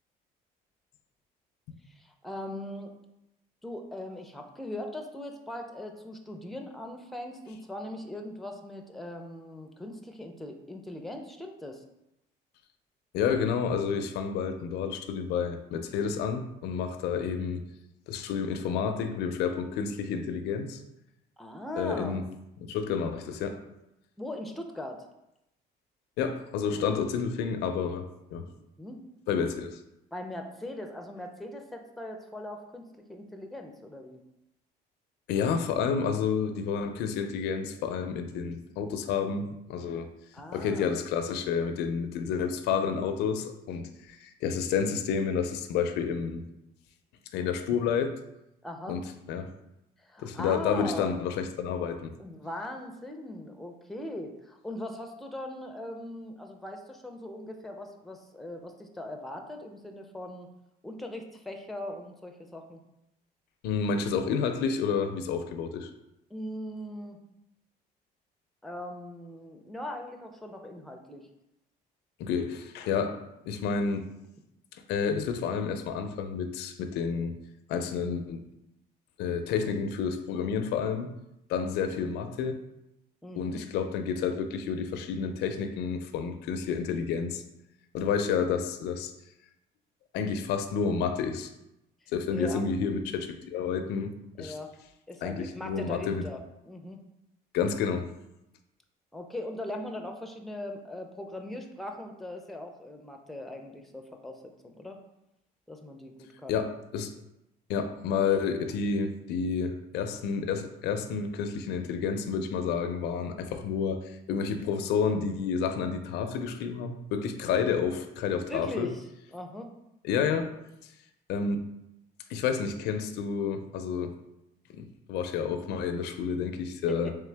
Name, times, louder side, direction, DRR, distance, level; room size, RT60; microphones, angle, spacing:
voice 1, 2.0-2.9 3.6-11.8 21.4-22.2 24.2-25.0 26.7-26.8 28.8-29.0 30.1-34.2 40.3-40.9 48.6-49.0 50.0-51.2 52.2-60.5 60.8-62.8 66.3-67.2 68.6-71.3 83.2-83.6 92.3-92.6 94.4-94.7 95.1-97.0 99.1-105.0 105.7-106.6 118.5-119.0 119.3-119.7 126.9-127.1, left 1 dB, ahead, 4 dB, 0.5 m, -40 dB
voice 2, 13.1-17.6 18.1-20.8 21.8-22.3 22.6-23.6 26.2-28.5 29.3-29.8 35.3-40.1 40.5-46.4 47.3-48.2 48.9-49.5 50.2-52.1 63.6-65.9 72.2-73.2 73.5-74.1 74.9-77.3 77.7-78.4 79.2-81.1 81.5-82.6 83.3-87.4 87.9-89.1 90.1-91.5 92.1-94.6 95.2-96.2 97.5-98.1 106.5-107.1 107.7-118.9 120.0-120.5 121.3-121.7 122.3-124.1 124.7-127.1, left 6 dB, 85° left, 8 dB, 0.5 m, -30 dB
3.6 x 3.3 x 3.3 m, 0.87 s
cardioid pair, 110°, 17 cm